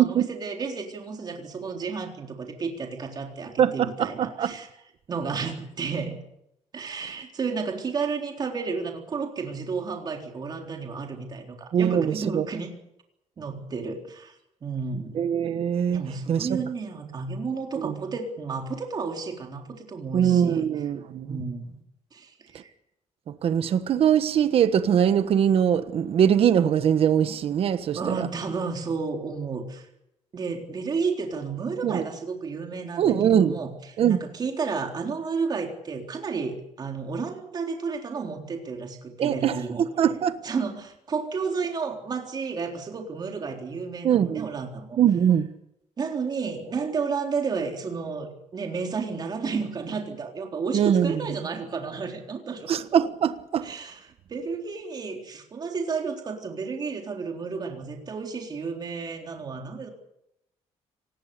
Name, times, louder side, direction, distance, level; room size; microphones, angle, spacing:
voice 1, 0.0-4.7 5.1-6.2 6.7-12.7 13.4-14.3 14.6-15.2 15.9-20.8 21.3-21.8 22.1-22.7 27.9-29.9 30.3-39.8 40.4-45.0 46.0-52.7 53.6-59.9, right 5 dB, 35° right, 3.8 m, -32 dB
voice 2, 3.6-4.5 11.7-12.4 15.1-16.0 16.3-16.5 17.8-17.9 20.1-21.4 23.4-28.3 31.8-32.0 33.0-33.6 34.0-34.2 39.2-39.6 40.0-40.4 44.0-44.5 45.0-45.5 50.7-51.2 52.7-53.7, right 9 dB, 55° right, 1.4 m, -22 dB
25.5 x 20.0 x 6.9 m
cardioid pair, 145°, 12 cm